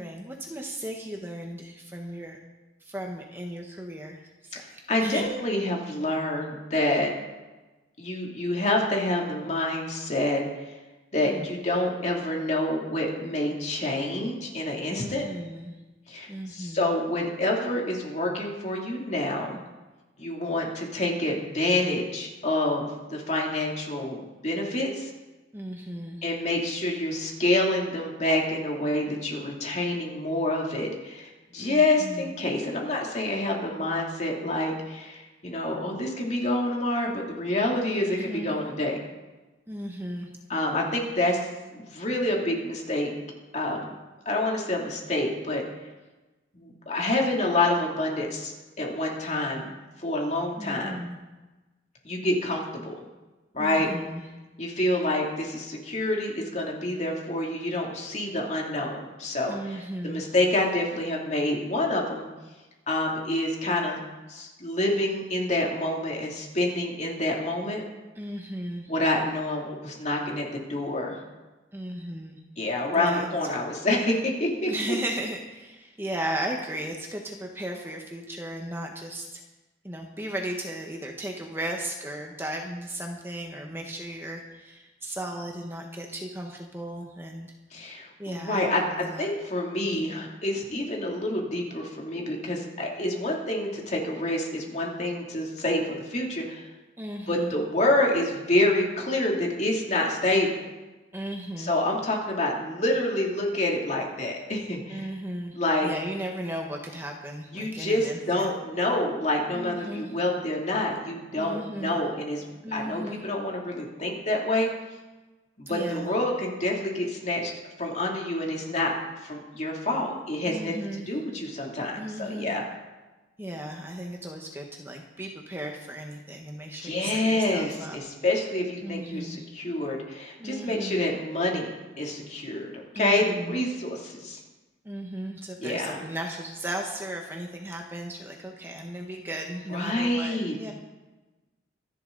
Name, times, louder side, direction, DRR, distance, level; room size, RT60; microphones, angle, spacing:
voice 1, 0.0-2.4 2.9-4.2 4.5-5.3 11.2-11.5 14.9-15.7 16.3-16.8 25.5-26.2 31.6-32.3 37.8-38.6 39.7-40.3 50.6-51.2 53.6-54.2 59.5-60.2 68.2-68.9 71.7-72.4 73.0-73.3 74.7-79.4 79.8-87.5 88.2-89.3 97.0-97.5 101.1-101.7 104.9-105.6 105.8-108.5 109.5-110.1 111.4-112.0 112.6-113.3 115.7-116.1 120.5-121.1 122.0-122.5 123.4-128.0 128.8-129.5 130.4-131.1 132.9-133.6 134.8-140.7, right 1 dB, 15° right, 1 dB, 1.3 m, -36 dB
voice 2, 4.9-7.1 8.0-10.7 11.1-15.2 16.1-19.6 20.2-25.1 26.2-39.1 40.5-41.4 41.7-43.1 43.5-43.9 44.2-45.7 46.5-49.7 50.0-51.0 52.0-52.9 53.5-53.9 54.6-62.3 62.9-64.0 64.3-67.8 68.9-71.2 72.6-75.0 87.7-96.7 97.3-100.7 101.6-105.2 105.5-105.9 107.5-112.4 112.7-114.7 115.6-117.5 117.8-118.9 119.2-122.6 126.8-131.7 132.0-134.4 135.6-136.0 139.7-140.6, left 1 dB, 40° left, -1 dB, 2.9 m, -27 dB
25.0 x 11.0 x 4.0 m, 1.1 s
head